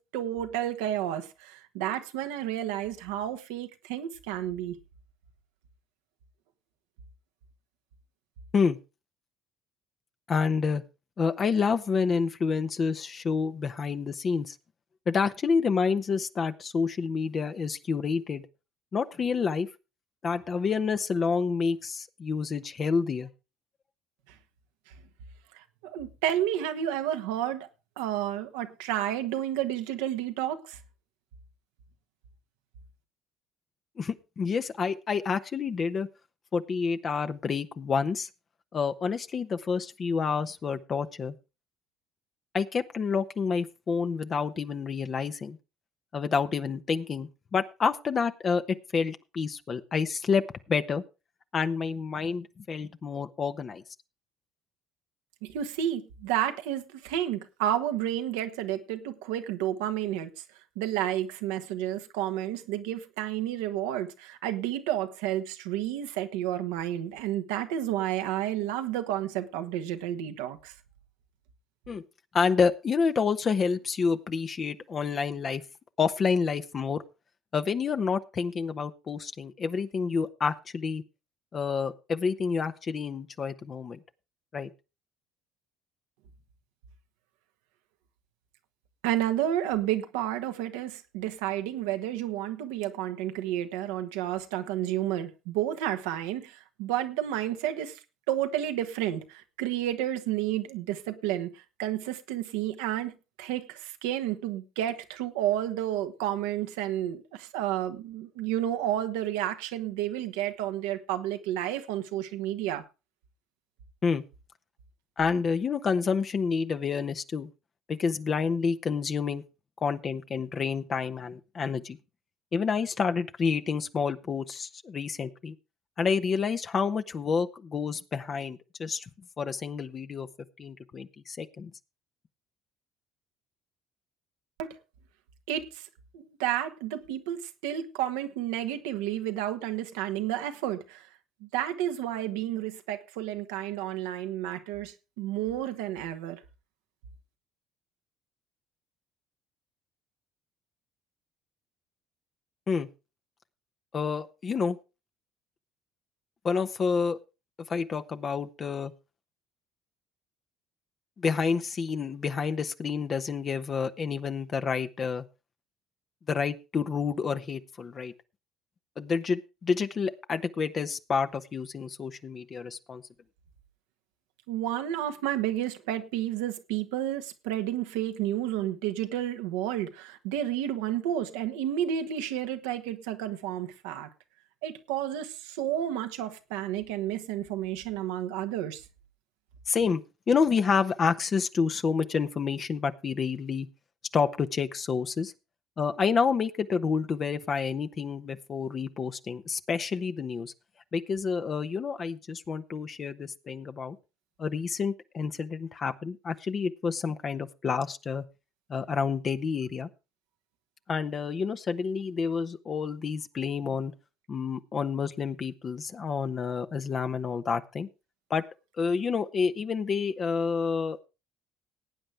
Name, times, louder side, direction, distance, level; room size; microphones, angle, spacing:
voice 1, 0.0-4.7 25.5-27.7 28.0-30.8 55.4-60.4 60.7-70.7 89.0-98.0 98.3-112.8 134.6-134.8 135.5-135.9 136.1-141.1 141.4-146.4 174.5-184.1 184.6-188.8, right 12 dB, 80° right, 1.3 m, -31 dB
voice 2, 10.3-10.8 11.2-14.6 15.1-18.5 18.9-19.7 20.2-23.3 34.0-36.1 36.5-38.3 38.7-41.3 42.5-45.6 46.1-48.6 48.9-50.4 50.7-51.0 51.5-53.8 71.9-72.0 72.3-75.6 76.0-77.0 77.5-81.0 81.5-84.0 84.5-84.7 114.0-114.2 115.2-117.5 117.9-119.4 119.8-122.0 122.5-125.5 126.0-129.1 129.4-130.3 130.6-131.7 152.7-152.9 153.9-154.8 156.4-157.2 157.7-158.9 161.2-165.2 166.3-168.1 169.0-173.0 189.7-193.7 194.1-195.3 195.8-200.5 200.9-204.0 204.4-208.2 208.7-209.9 210.9-213.9 214.3-217.9 218.3-218.5 218.8-221.1, left 5 dB, 45° left, 1.0 m, -29 dB
18.5 x 9.0 x 3.4 m
hypercardioid pair, 65°, 0 cm